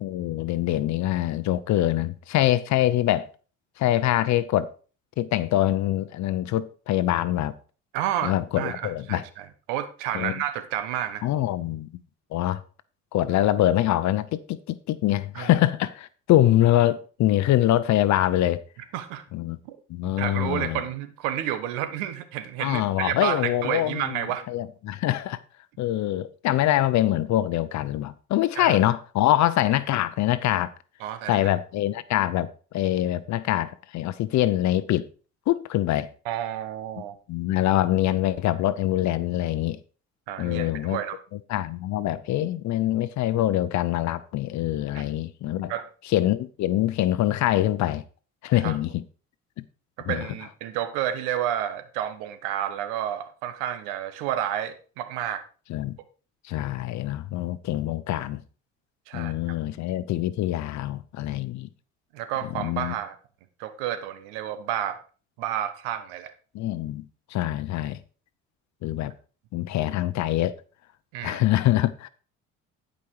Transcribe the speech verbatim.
เออเด่นเด่นนี่ก็โจ๊กเกอร์นั้นใช่ใช่ที่แบบใช่ภาคที่กดที่แต่งตัวเป็นอันนั้นชุดพยาบาลแบบอ๋อแล้วแบบกดระใช่ครับเบิดป่ะใช่ใช่โอ้ฉากเอนั้นน่าจอดจำมากนะอ๋อวะกดแล้วระเบิดไม่ออกแล้วนะติ๊กติ๊กติ๊กติ๊กเงี้ย อืม ตุ่มแล้วก็หนีขึ้นรถพยาบาลไปเลยอืมอ๋ออยากรู้เลยคนคนที่อยู่บนรถเห็นอ๋อเห็นพบอกยาบาลแต่งเฮ้ยโอ้โหตัวอย่างนี้มาไงวะพยาเออจำไม่ได้ว่าเป็นเหมือนพวกเดียวกันหรือเปล่าเออไม่ใช่เนาะอ๋อเขาใส่หน้ากากในหน้ากากอ๋อใส่ใส่แบบเอหน้ากากแบบเอแบบหน้ากากไอออกซิเจนในปิดปุ๊บขึ้นไปอ๋ออืมแล้วแบบเนียนไปกับรถแอมบูเลนอะไรอย่างงี้เอออ่าเนียนไปผมก็ด้วยเนาะไม่ผ่านแล้วก็แบบเอ๊ะมันไม่ใช่พวกเดียวกันมารับนี่เอออะไรอย่างงี้เหมือนแบบก็เข็นเข็นเข็นคนไข้ขึ้นไปอะไรอย่างงี้ ครับก็เป็นเป็นโจ๊กเกอร์ที่เรียกว่าจอมบงการแล้วก็ค่อนข้างจะชั่วร้ายมากใช่ใช่เนาะต้องเก่งวงการๆเออใช่ ใช้จิตวิทยาเอาอะไรอย่างนี้แล้วก็อืความมบ้าโจ๊กเกอร์ตัวนี้เรียกว่าบ้าบ้าคลั่งเลยแหละอืมใช่ใช่คือแบบมันแผลทางใจเยอะ อืม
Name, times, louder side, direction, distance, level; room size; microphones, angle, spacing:
voice 1, 0.0-3.3 3.8-4.7 5.2-7.5 8.2-9.2 10.1-10.4 11.2-11.9 12.3-12.6 13.1-18.6 19.3-19.6 19.9-20.8 22.6-24.2 24.5-25.4 25.8-30.7 31.3-35.1 35.5-36.1 37.3-39.8 40.4-41.0 41.5-45.7 46.0-48.0 48.4-49.0 49.6-49.7 50.1-50.3 55.7-56.0 56.4-58.4 59.1-61.7 62.5-63.0 66.5-67.0 67.3-68.0 68.8-69.1 69.5-70.6 71.2-72.1, left 14 dB, 65° left, 0.7 m, -24 dB
voice 2, 7.9-11.2 15.3-15.5 18.9-19.2 19.6-19.8 20.0-24.5 28.6-28.8 31.0-31.4 36.2-37.2 40.3-41.2 44.9-45.0 45.7-45.9 48.6-48.8 50.0-55.4 59.1-59.3 62.1-63.2 63.6-65.0 65.4-66.3 71.1-71.4, right 11 dB, 90° right, 1.3 m, -30 dB
11.5 x 5.4 x 4.8 m
supercardioid pair, 80°, 31 cm